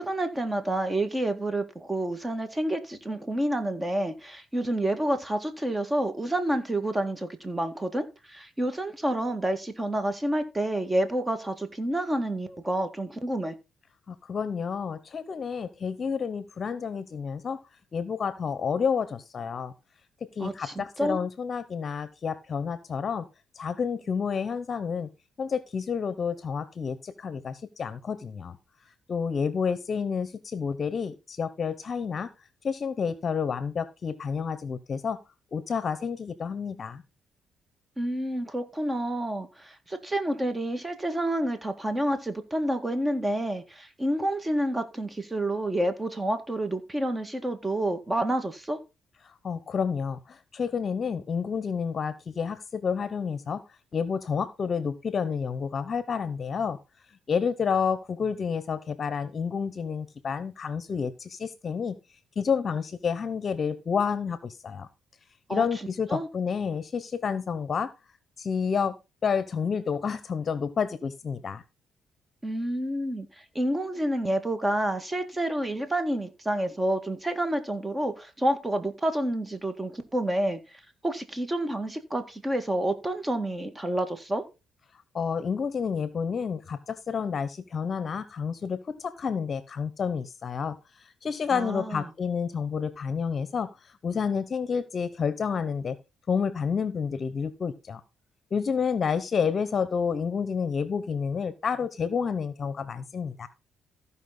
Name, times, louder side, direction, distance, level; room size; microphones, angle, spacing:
voice 1, 0.0-13.5 20.4-21.2 38.0-48.8 65.5-65.7 66.1-66.3 72.4-73.3 73.6-84.4 91.5-92.1, right 1 dB, 15° right, 1.8 m, -29 dB
voice 2, 14.1-17.6 17.9-19.7 20.4-23.3 23.6-25.1 25.4-28.6 29.1-32.3 32.6-35.2 35.5-37.0 49.4-53.6 53.9-56.8 57.3-62.0 62.4-64.9 65.5-67.9 68.4-68.9 69.2-71.6 85.1-90.8 91.2-93.7 94.0-96.0 96.3-98.0 98.5-103.5, left 6 dB, 45° left, 0.9 m, -29 dB
15.0 x 5.5 x 3.9 m
cardioid pair, 90°, 0 cm